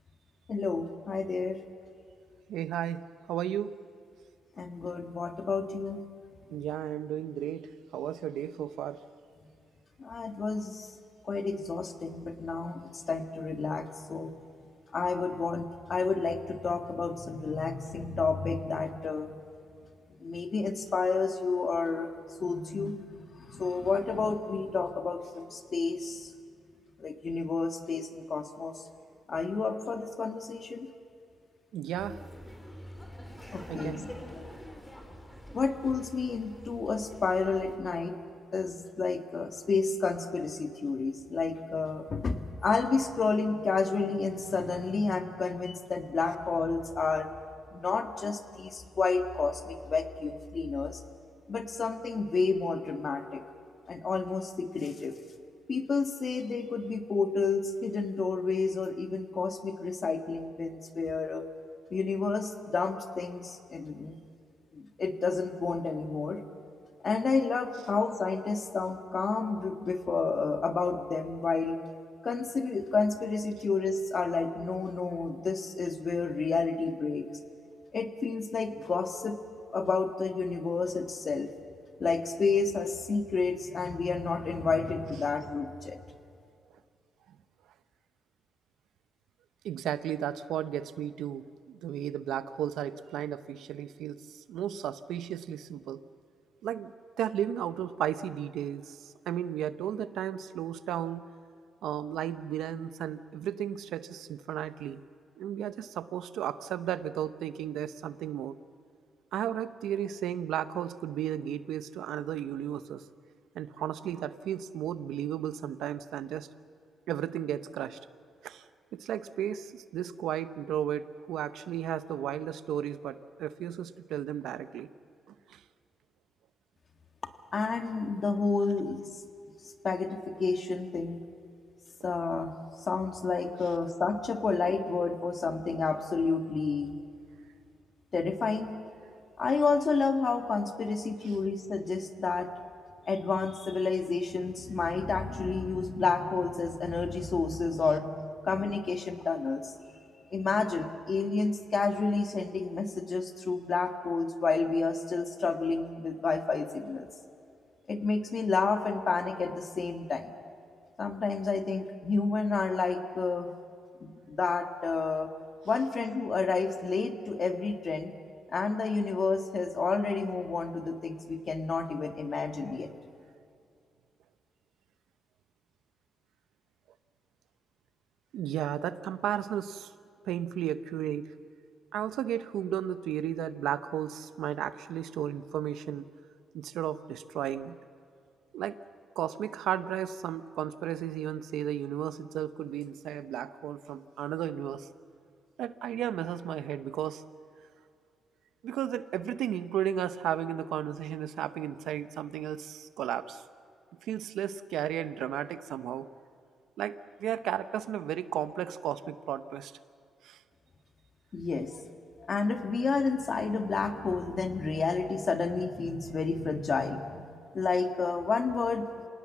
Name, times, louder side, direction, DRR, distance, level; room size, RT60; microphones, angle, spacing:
voice 1, 0.5-1.6 4.6-6.0 10.0-10.9 11.2-14.3 14.9-19.3 20.2-22.1 22.4-26.3 27.0-28.8 29.3-30.9 33.5-34.0 34.3-34.4 35.5-38.1 38.5-47.3 47.7-51.0 51.5-53.4 53.9-55.2 55.7-61.4 61.9-64.2 64.7-66.4 67.0-71.8 72.2-77.2 77.9-79.4 79.7-81.5 82.0-86.0 127.5-129.0 129.8-131.2 132.0-132.5 132.9-136.9 138.1-138.7 139.4-142.5 143.1-149.7 150.3-157.1 157.9-160.3 161.0-163.5 164.0-165.3 165.6-168.1 168.5-172.9 211.3-211.8 212.2-218.8, left 4 dB, 45° left, 7 dB, 1.7 m, -30 dB
voice 2, 2.5-3.8 4.6-4.7 6.5-9.0 31.7-32.2 33.7-34.1 89.6-96.0 96.6-96.9 97.2-101.3 101.8-105.0 105.4-108.6 109.3-113.0 113.5-116.5 117.1-118.0 118.4-118.6 118.9-124.9 125.5-125.6 178.3-179.9 180.2-181.3 181.9-186.1 186.5-187.8 188.5-188.8 189.2-194.9 195.6-197.2 198.6-203.4 204.0-206.1 206.8-209.7 210.2-210.4, right 10 dB, 90° right, 13 dB, 0.7 m, -34 dB
Laughter, 32.0-37.8, equal, 10° left, 3.4 m, -46 dB
27.0 x 18.5 x 7.4 m, 2.4 s
cardioid pair, 95°, 0 cm